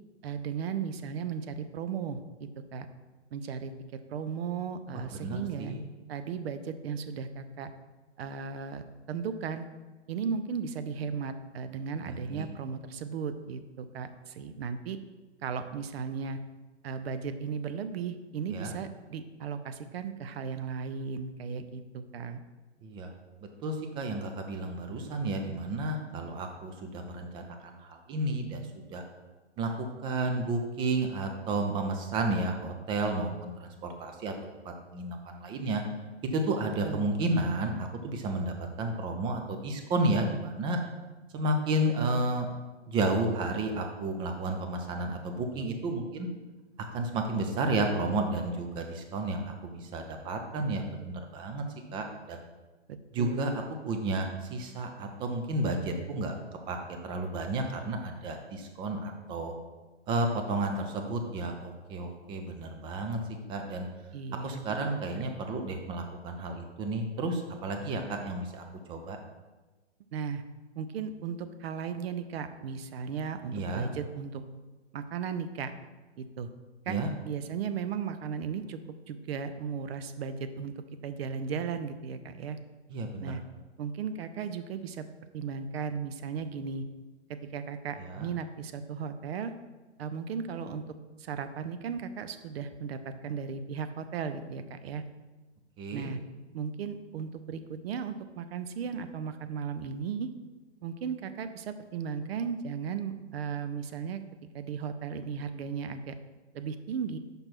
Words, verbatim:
uh, dengan misalnya mencari promo gitu Kak, mencari tiket promo uh, Wah, benar sehingga sih. tadi budget yang sudah Kakak uh, tentukan ini mungkin bisa dihemat uh, dengan adanya Baik. promo tersebut gitu Kak. Si nanti kalau misalnya uh, budget ini berlebih, ini bisa Ya. dialokasikan ke hal yang lain kayak gitu Kak. Iya, betul sih Kak yang Kakak bilang barusan ya, dimana kalau aku sudah merencanakan hal ini dan sudah melakukan booking atau memesan ya hotel maupun transportasi atau tempat penginapan lainnya, itu tuh ada kemungkinan aku tuh bisa mendapatkan promo atau diskon ya, dimana semakin eh, jauh hari aku melakukan pemesanan atau booking itu mungkin akan semakin besar ya promo dan juga diskon yang aku bisa dapatkan ya, bener banget sih Kak. Dan juga Betul. aku punya sisa atau mungkin budgetku nggak kepake terlalu banyak karena ada diskon atau, eee, potongan tersebut ya, oke oke, bener banget sih, Kak, dan aku Iya sekarang kayaknya perlu deh melakukan hal itu nih. Terus apalagi ya, Kak, yang bisa aku coba? Nah, mungkin untuk hal lainnya nih Kak, misalnya untuk Iya budget untuk makanan nih Kak, gitu. Kan iya, biasanya memang makanan ini cukup juga menguras budget untuk kita jalan-jalan gitu ya Kak ya. iya Nah, benar. mungkin Kakak juga bisa pertimbangkan misalnya gini, ketika Kakak Iya, nginap di suatu hotel, eee, mungkin kalau untuk sarapan ini kan Kakak sudah mendapatkan dari pihak hotel gitu ya Kak ya. oke. Nah, mungkin untuk berikutnya, untuk makan siang atau makan malam ini, mungkin Kakak bisa pertimbangkan jangan, eee, misalnya ketika di hotel ini harganya agak lebih tinggi,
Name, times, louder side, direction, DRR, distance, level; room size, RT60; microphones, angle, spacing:
voice 1, 0.2-2.9 3.3-5.7 6.1-7.7 8.2-9.7 10.1-15.0 15.4-16.4 16.8-22.4 36.8-37.1 52.9-53.5 64.1-64.8 70.1-70.4 70.8-74.4 74.9-75.7 76.2-76.5 76.9-78.8 79.1-80.7 81.0-82.6 83.2-83.4 83.8-85.0 85.3-86.8 87.3-89.5 90.0-90.8 91.2-95.0 95.9-96.2 96.5-100.3 100.8-104.2 104.5-106.2 106.5-107.2, right 6 dB, 60° right, 10 dB, 0.6 m, -36 dB
voice 2, 5.2-5.8 12.0-12.5 18.5-18.7 22.8-23.1 23.6-28.6 28.9-29.0 29.6-34.3 34.6-35.8 36.3-40.8 41.3-42.5 42.9-46.3 46.9-51.6 51.9-52.4 53.1-56.3 56.7-56.8 57.0-59.5 60.1-63.2 63.5-63.9 64.4-69.2 73.5-73.9 76.9-77.1 82.9-83.3 88.1-88.3 95.8-96.1, right 2 dB, 15° right, 4 dB, 0.5 m, -32 dB
6.0 x 5.3 x 4.4 m, 1.2 s
hypercardioid pair, 125°, 35 cm